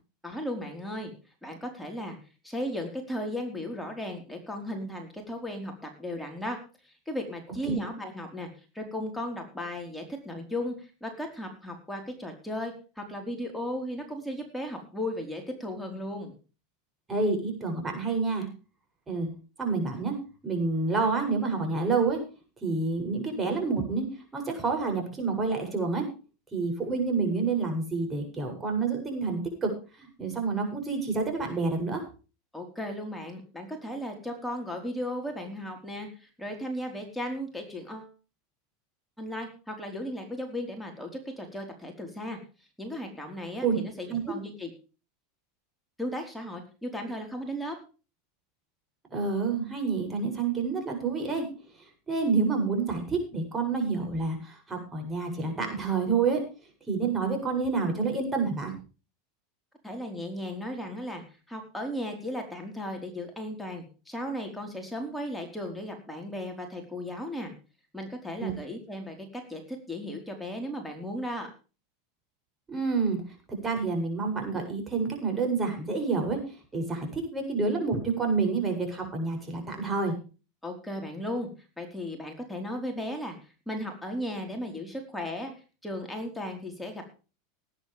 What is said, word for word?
Có luôn bạn ơi, bạn có thể là xây dựng cái thời gian biểu rõ ràng để con hình thành cái thói quen học tập đều đặn đó. Cái việc mà chia OK. nhỏ bài học nè, rồi cùng con đọc bài, giải thích nội dung và kết hợp học qua cái trò chơi hoặc là video thì nó cũng sẽ giúp bé học vui và dễ tiếp thu hơn luôn. Ê, ý tưởng của bạn hay nha. Ừ, xong mình bảo nhá, mình lo á, nếu mà học ở nhà lâu ấy, thì những cái bé lớp một ấy, nó sẽ khó hòa nhập khi mà quay lại trường ấy. Thì phụ huynh như mình ấy nên làm gì để, kiểu, con nó giữ tinh thần tích cực, rồi xong rồi nó cũng duy trì giao tiếp với bạn bè được nữa? Ok luôn bạn, bạn có thể là cho con gọi video với bạn học nè, rồi tham gia vẽ tranh, kể chuyện online hoặc là giữ liên lạc với giáo viên để mà tổ chức cái trò chơi tập thể từ xa. Những cái hoạt động này á, Ôi, thì nó sẽ giúp hay thế! con duy trì tương tác xã hội dù tạm thời là không có đến lớp. Ờ, hay nhỉ, toàn những sáng kiến rất là thú vị đấy. Thế nếu mà muốn giải thích để con nó hiểu là học ở nhà chỉ là tạm thời thôi ấy, thì nên nói với con như thế nào để cho nó yên tâm hả bạn? Có thể là nhẹ nhàng nói rằng á là học ở nhà chỉ là tạm thời để giữ an toàn, sau này con sẽ sớm quay lại trường để gặp bạn bè và thầy cô giáo nè. Mình có thể là Ừm. gợi ý thêm về cái cách giải thích dễ hiểu cho bé nếu mà bạn muốn đó. Ừm, thực ra thì là mình mong bạn gợi ý thêm cách nói đơn giản, dễ hiểu ấy, để giải thích với cái đứa lớp một như con mình ấy về việc học ở nhà chỉ là tạm thời. Ok bạn luôn. Vậy thì bạn có thể nói với bé là mình học ở nhà để mà giữ sức khỏe, trường an toàn thì sẽ gặp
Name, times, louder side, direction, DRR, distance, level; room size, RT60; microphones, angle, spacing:
voice 1, 0.2-1.1 1.4-2.2 2.4-6.6 6.8-8.5 8.7-16.3 32.5-38.1 39.2-42.4 42.8-44.7 46.0-47.8 59.8-61.2 61.5-67.5 67.9-71.5 80.6-81.5 81.8-83.3 83.7-85.5 85.8-87.0, left 1 dB, 5° left, 2 dB, 4.6 m, -36 dB
voice 2, 17.1-18.5 19.1-19.3 19.6-20.1 20.4-22.2 22.6-24.1 24.3-26.0 26.5-29.7 30.0-32.0 43.6-43.8 44.1-44.2 49.1-51.5 52.1-56.4 56.9-58.7 68.4-68.5 72.7-73.2 73.5-76.4 76.7-80.1, right 4 dB, 20° right, 3 dB, 7.8 m, -28 dB
19.5 x 11.0 x 3.6 m, 0.35 s
hypercardioid pair, 95°, 0 cm